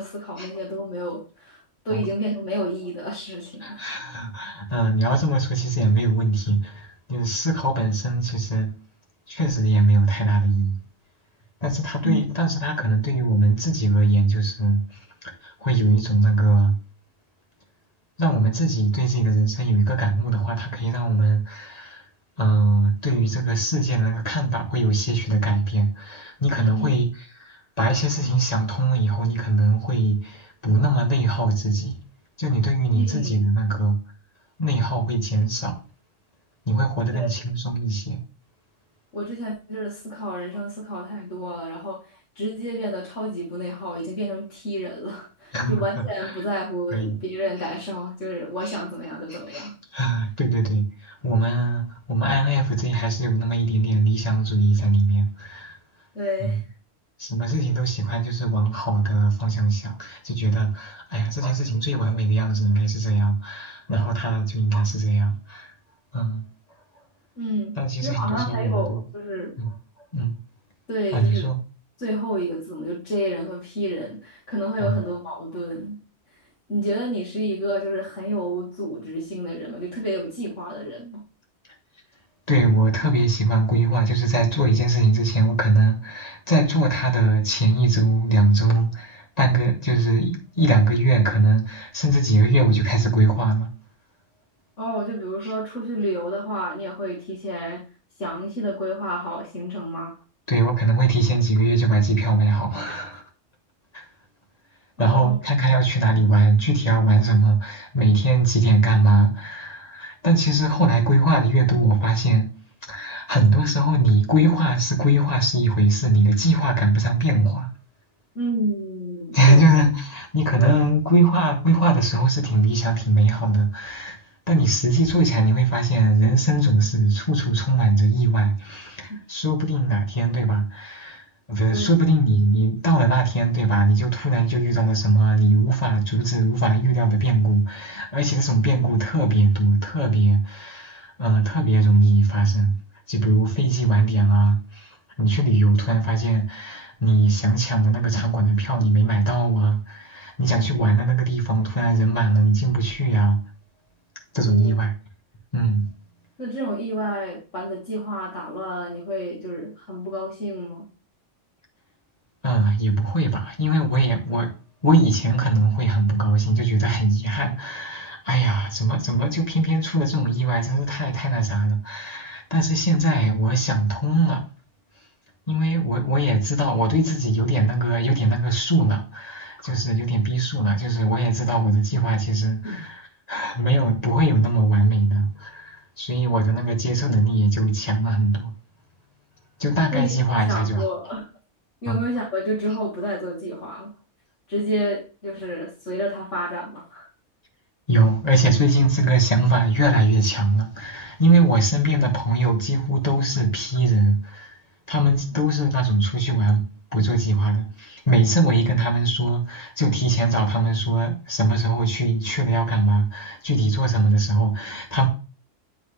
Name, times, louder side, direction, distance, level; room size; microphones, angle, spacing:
voice 1, 0.0-1.6 1.9-3.8 12.0-12.3 26.6-27.0 32.9-33.4 37.1-37.3 39.1-49.7 56.1-56.6 67.4-67.8 68.0-69.6 70.9-71.5 72.0-76.0 76.7-81.2 94.8-97.9 98.2-100.2 105.0-105.4 118.4-119.6 120.5-120.7 129.1-129.2 131.7-131.9 154.4-154.8 156.4-160.9 182.6-182.8 189.9-190.1 190.4-191.3 191.8-193.9 194.5-197.1, equal, 80° left, 2.0 m, -29 dB
voice 2, 3.6-8.7 9.3-10.8 11.6-16.7 18.2-22.1 22.4-32.0 32.4-34.0 34.6-35.8 36.7-38.2 45.5-46.3 46.9-47.2 47.5-47.7 48.6-48.8 49.3-55.8 56.4-56.6 57.2-65.7 66.1-66.4 67.8-69.0 69.6-69.7 70.1-70.3 71.1-71.6 74.8-75.0 82.5-93.7 95.4-95.5 100.5-103.2 103.9-104.1 105.0-112.5 112.9-117.7 119.3-124.2 124.5-142.7 143.1-153.4 154.3-154.9 155.5-155.9 162.4-164.5 164.8-174.4 175.5-188.5 189.6-190.9 191.9-192.0 197.9-204.6 204.9-206.6 206.9-215.1, right 2 dB, 35° left, 1.5 m, -21 dB
9.9 x 3.9 x 3.3 m
omnidirectional pair, 1.2 m